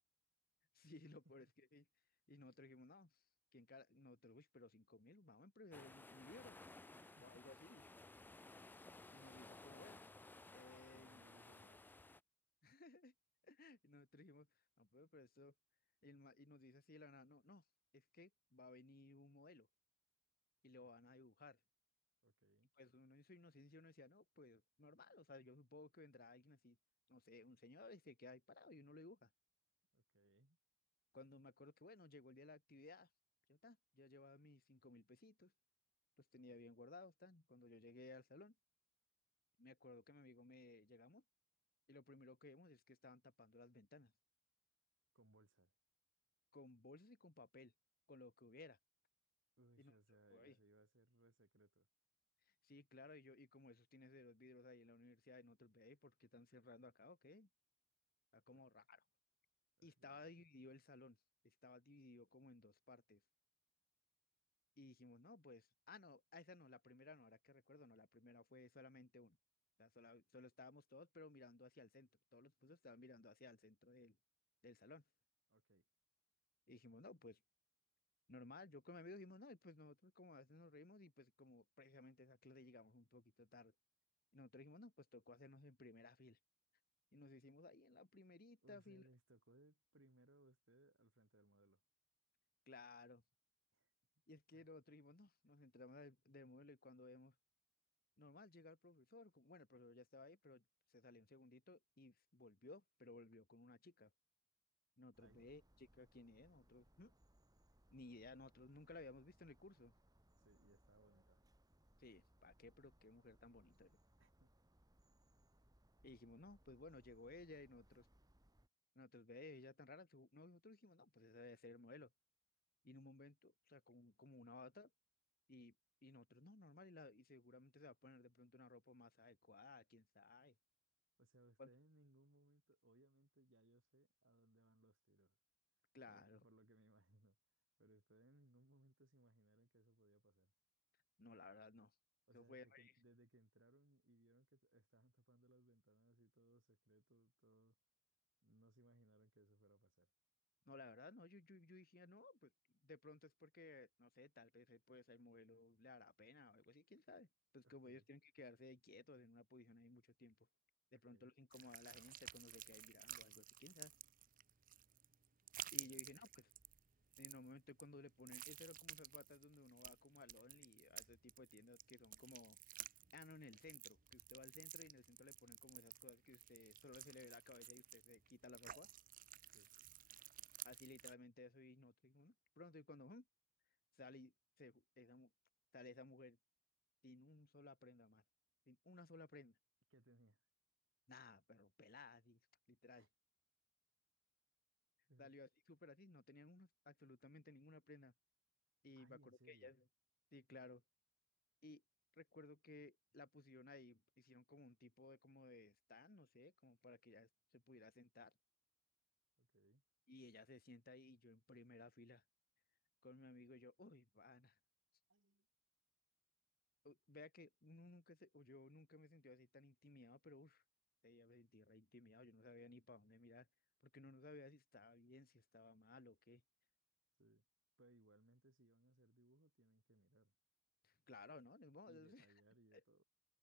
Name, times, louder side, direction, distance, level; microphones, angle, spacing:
voice 1, 0.7-1.9 2.3-3.2 3.5-6.6 7.2-7.8 9.1-10.0 10.5-11.5 12.6-13.1 13.4-14.5 14.8-15.5 16.0-17.6 17.9-19.7 20.6-21.6 22.8-26.8 27.1-29.3 31.1-33.1 33.5-35.5 36.2-38.5 39.6-41.2 41.9-44.1 46.5-47.7 48.1-48.8 49.8-49.9 50.3-50.6 52.6-57.5 58.3-59.0 59.8-61.2 61.4-63.2 64.8-69.4 69.8-74.2 74.6-75.0 76.7-77.4 78.3-83.7 84.3-86.4 87.1-89.0 92.7-93.2 94.3-97.3 98.2-100.6 100.9-104.1 105.0-107.1 107.9-109.9 112.0-114.0 116.0-118.1 118.9-122.1 122.8-124.9 125.5-125.7 126.0-130.5 131.6-131.7 135.9-136.4 141.2-141.9 142.3-142.9 150.7-152.5 152.8-157.3 157.5-160.3 160.9-163.9 165.7-166.5 167.2-172.6 173.1-178.9 180.6-183.3 183.9-185.3 185.7-186.4 187.0-188.2 188.7-189.6 191.1-192.4 192.7-193.1 195.2-198.1 198.8-199.8 200.3-200.8 201.6-201.8 202.2-208.3 210.1-212.2 213.0-214.6 216.8-220.6 221.0-223.5 223.9-226.4 230.8-232.3 232.7-232.8, left 3 dB, 50° left, 1.4 m, -60 dB
sound 1, 5.7-12.2, left 2 dB, 10° left, 0.3 m, -59 dB
voice 2, 7.0-7.4 10.9-11.8 20.8-20.9 22.2-22.7 29.9-30.6 45.1-45.7 49.6-51.9 59.8-60.5 75.5-75.9 88.6-91.8 93.7-93.9 94.5-94.7 105.2-105.4 110.4-111.4 114.2-114.5 131.2-135.4 136.1-137.4 137.8-140.5 142.3-147.7 148.4-150.1 157.6-158.0 160.9-161.3 165.6-166.3 179.3-179.7 189.9-190.4 193.0-193.1 195.1-195.3 199.0-199.7 209.4-209.8 215.1-215.5 227.2-227.4 227.8-230.3 231.8-233.0, right 1 dB, 80° right, 3.0 m, -71 dB
sound 2, 105.1-118.7, right 1 dB, 20° right, 3.7 m, -73 dB
sound 3, 161.5-181.1, right 12 dB, 45° right, 1.0 m, -55 dB
head